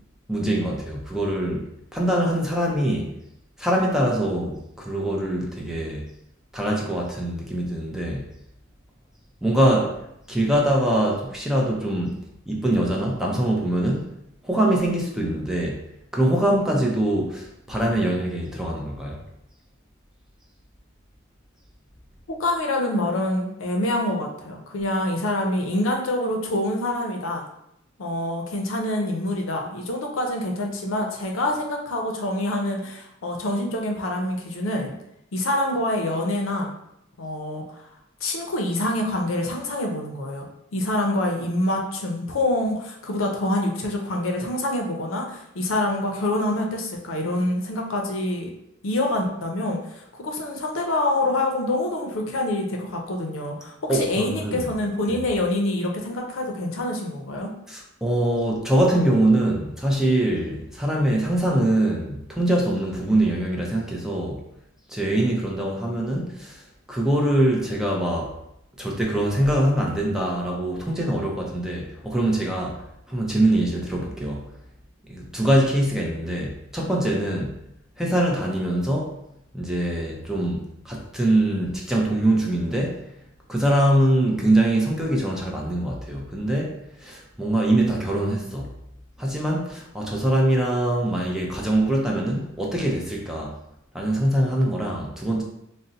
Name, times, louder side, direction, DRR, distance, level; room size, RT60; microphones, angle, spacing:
voice 1, 0.3-1.7 1.9-3.1 3.6-6.1 6.5-8.2 9.4-10.0 10.3-12.2 12.5-14.1 14.4-15.8 16.1-19.2 53.9-54.7 55.1-55.2 57.7-64.4 64.9-66.6 66.9-68.3 68.8-74.5 75.1-77.6 78.0-79.2 79.5-83.0 83.5-88.8 89.2-93.5 93.9-95.4, right 1 dB, 5° right, -2 dB, 0.4 m, -23 dB
voice 2, 22.4-27.4 28.0-34.9 35.3-36.7 37.2-37.6 38.2-40.5 40.7-48.5 48.8-57.5, left 1 dB, 80° left, 2 dB, 0.5 m, -26 dB
2.5 x 2.0 x 3.8 m, 0.80 s
head